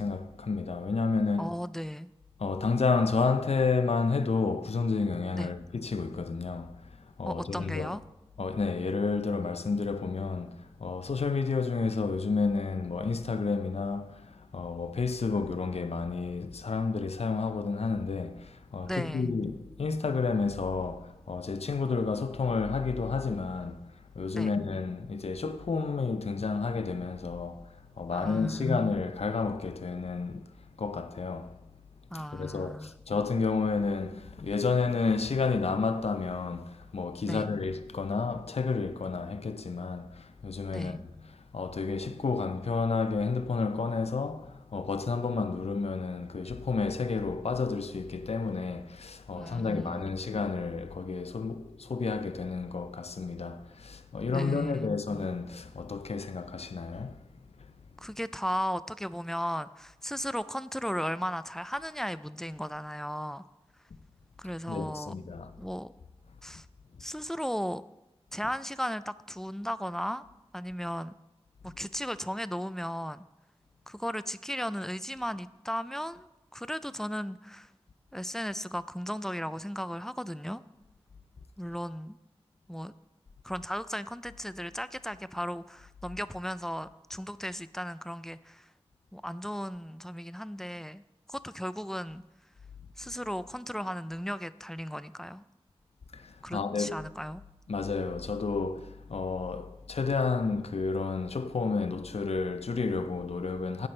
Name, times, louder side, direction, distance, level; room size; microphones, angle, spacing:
voice 1, 0.0-1.6 2.4-8.0 8.4-27.7 28.0-30.5 30.8-31.6 32.1-57.2 57.6-57.7 64.7-65.5 96.1-97.1 97.7-103.9, left 4 dB, 75° left, 0.5 m, -31 dB
voice 2, 1.4-2.1 5.3-5.5 7.3-8.0 18.8-19.3 24.4-24.6 28.1-28.7 32.1-32.9 37.3-37.5 40.7-41.0 49.3-50.2 54.3-54.9 58.0-63.4 64.4-65.1 65.6-65.9 66.4-66.7 67.0-67.8 68.3-70.2 70.5-71.1 71.6-73.2 73.9-76.3 76.5-77.7 78.1-80.6 81.6-82.2 82.7-82.9 83.4-88.7 89.1-91.0 91.3-92.2 93.0-95.4 96.4-97.4, equal, 5° left, 0.3 m, -36 dB
16.5 x 5.9 x 3.3 m
wide cardioid pair, 65°, 11 cm